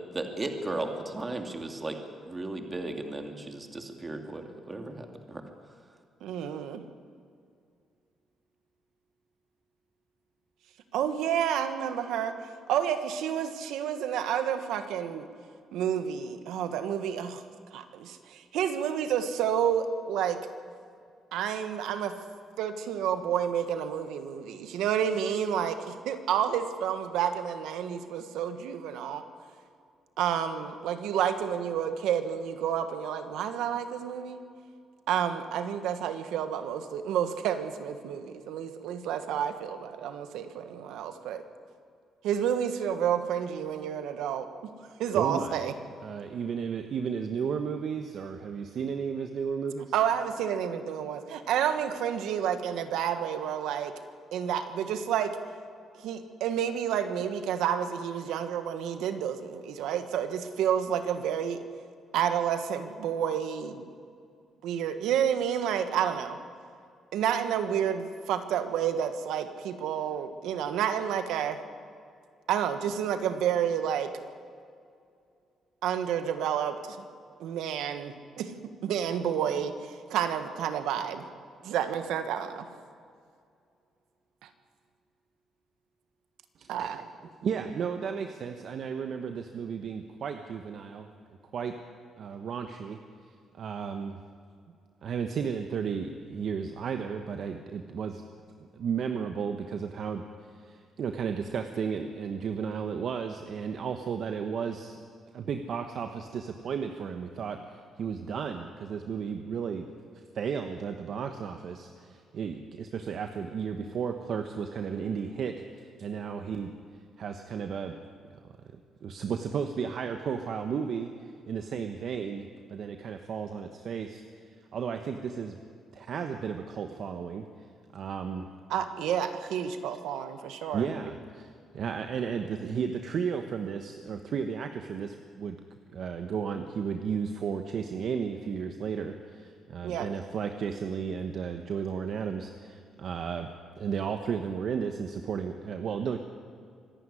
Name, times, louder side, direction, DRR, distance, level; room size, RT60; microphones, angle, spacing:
voice 1, 0.1-2.0 2.3-5.4, right 2 dB, 25° right, 4 dB, 2.3 m, -35 dB
voice 2, 6.2-6.8 10.9-15.3 15.7-17.4 17.7-20.4 21.3-22.2 22.6-29.2 30.2-34.4 35.1-41.4 42.2-44.5 45.0-45.7 49.9-53.9 54.3-55.4 56.0-61.6 62.1-63.9 64.6-66.4 67.1-71.6 72.5-74.1 75.8-77.0 77.4-78.5 78.8-81.3 81.6-82.7 84.4-84.5 86.7-87.1 128.7-130.9 139.8-140.1, right 9 dB, 85° right, 9 dB, 1.5 m, -30 dB
voice 3, 45.1-45.6 46.0-49.9 86.6-86.9 87.4-91.1 91.5-91.8 92.2-93.0 93.5-94.2 95.0-98.2 98.7-105.0 105.3-109.9 110.1-116.7 117.2-118.0 118.4-124.2 124.7-125.6 125.9-127.7 127.9-128.5 130.7-135.6 135.9-143.5 143.8-146.2, right 6 dB, 60° right, 6 dB, 1.2 m, -34 dB
25.0 x 11.5 x 9.8 m, 2.3 s
cardioid pair, 90°, 0 cm